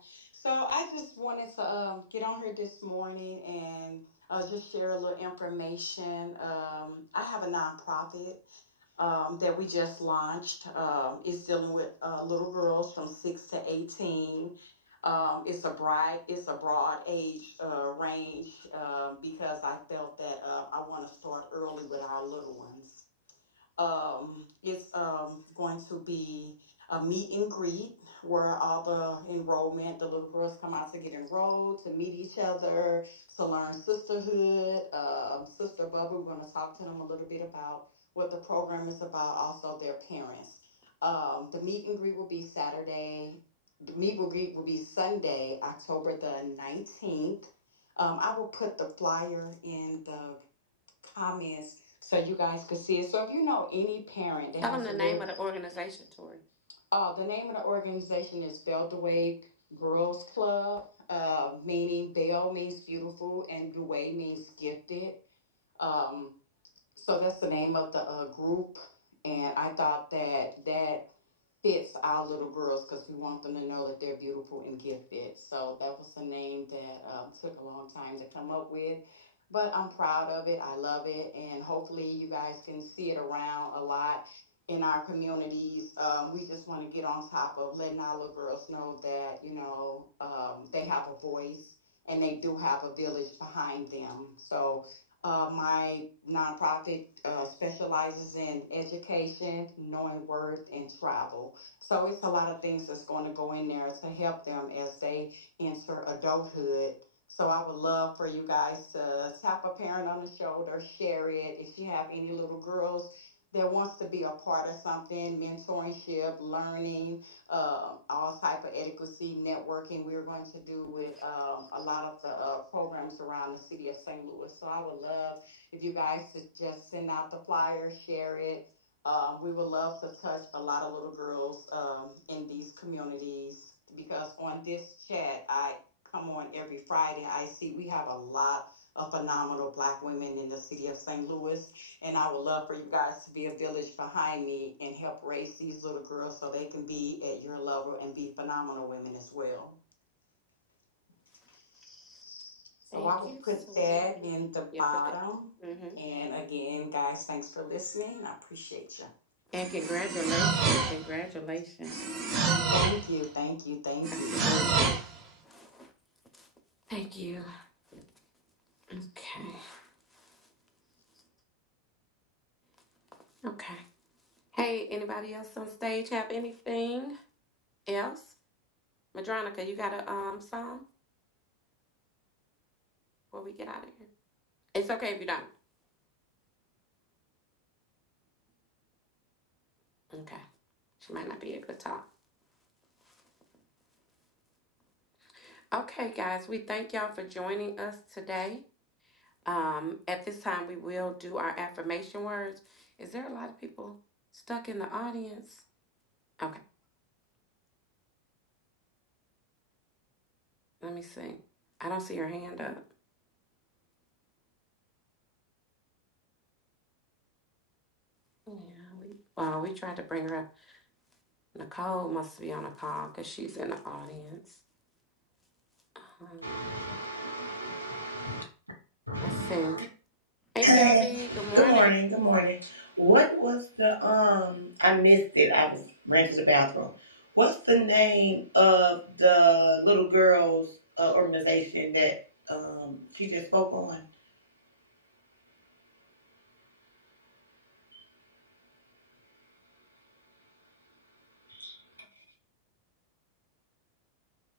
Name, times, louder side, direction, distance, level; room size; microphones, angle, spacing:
voice 1, 0.0-4.0 4.3-8.6 9.0-14.7 15.0-22.9 23.8-26.5 26.9-37.8 38.2-40.6 41.0-43.4 43.8-47.4 48.0-50.4 51.1-51.7 52.0-55.4 56.9-59.4 59.7-65.1 65.8-66.3 67.0-68.9 69.2-71.0 71.6-84.4 84.7-91.7 92.1-107.0 107.3-128.6 129.0-135.8 136.1-149.8 152.2-152.6 152.9-155.5 156.0-159.1 161.9-162.0 162.7-164.4, left 3 dB, 70° left, 0.4 m, -33 dB
voice 2, 54.6-56.4 121.8-121.9 151.8-152.3 152.9-153.4 153.7-154.3 154.7-154.8 155.6-156.0 159.5-162.0 164.4-165.0 165.4-165.9 166.4-166.5 166.9-168.0 168.9-170.3 173.4-173.9 174.5-177.2 177.9-178.2 179.1-180.8 183.3-184.1 184.7-185.5 190.1-190.5 191.0-192.0 195.3-198.6 199.5-203.5 203.8-203.9 204.3-205.6 206.4-206.5 210.8-211.4 211.8-212.8 218.5-220.8 221.5-224.6 225.9-226.6 229.2-229.8 230.5-231.9, equal, 10° left, 0.5 m, -36 dB
sound 1, 159.6-161.2 161.8-163.1 164.0-165.1, right 4 dB, 35° right, 0.6 m, -28 dB
voice 3, 226.4-228.4 229.1-229.8 230.6-236.9 237.3-240.7 241.0-242.1 242.5-244.0 251.6-251.8, right 1 dB, 85° right, 0.5 m, -24 dB
2.7 x 2.1 x 2.3 m
figure-of-eight pair, 90°, 0 cm